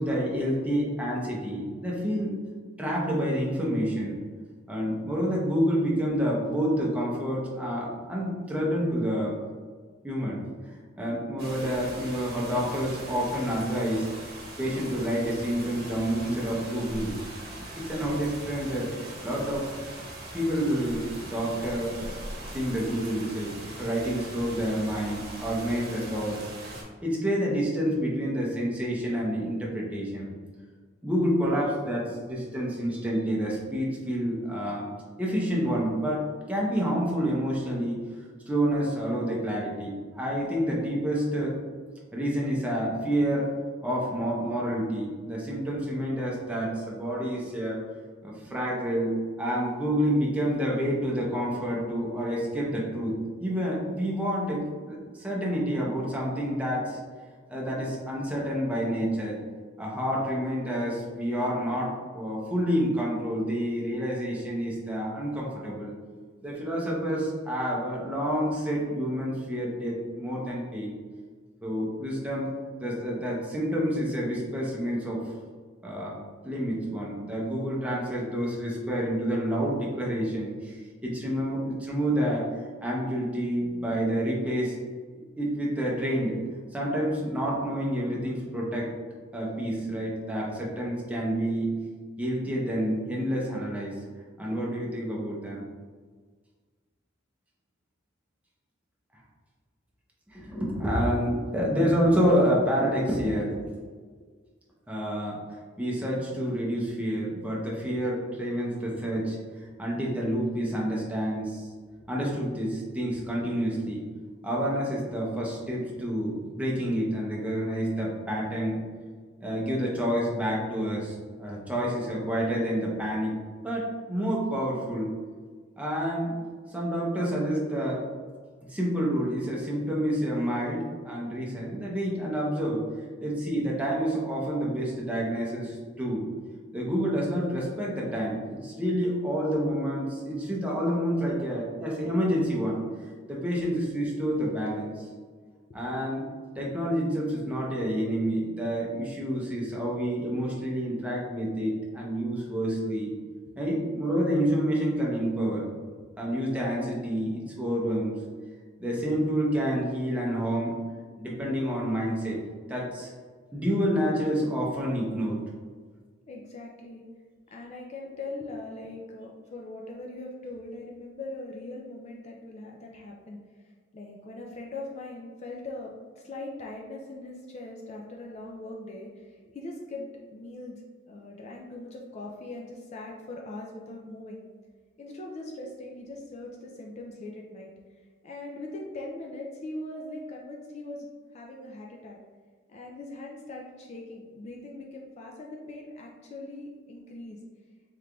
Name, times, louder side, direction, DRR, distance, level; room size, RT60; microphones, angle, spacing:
voice 1, 0.0-2.4 2.8-4.2 4.7-9.4 10.0-10.4 11.0-14.1 14.6-17.1 17.5-19.7 20.3-26.4 27.0-30.3 31.0-34.9 35.2-38.0 38.5-41.6 42.1-43.5 43.8-47.8 48.2-57.0 57.5-59.4 59.8-65.9 66.4-70.9 71.6-72.5 72.8-75.2 75.8-76.2 76.4-82.5 82.8-84.8 85.4-86.4 86.7-88.9 89.3-91.7 92.2-93.9 94.4-95.6 100.3-103.6 104.9-105.4 105.8-109.4 109.8-111.7 112.1-114.0 114.4-118.8 119.4-123.3 123.6-125.1 125.8-126.3 126.7-128.1 128.7-132.8 133.2-136.3 136.7-142.8 143.3-145.1 145.7-146.2 146.6-153.1 153.6-155.7 156.2-158.1 158.8-160.8 161.2-162.4 162.7-163.1 163.5-165.4, equal, 5° right, -5 dB, 0.7 m, -28 dB
sound 1, 11.4-26.8, right 1 dB, 50° right, 1.0 m, -41 dB
voice 2, 166.3-167.0 167.5-180.8 181.1-184.4 185.0-192.2 192.7-197.4, left 2 dB, 35° left, -1 dB, 0.3 m, -41 dB
3.7 x 3.2 x 2.3 m, 1.5 s
head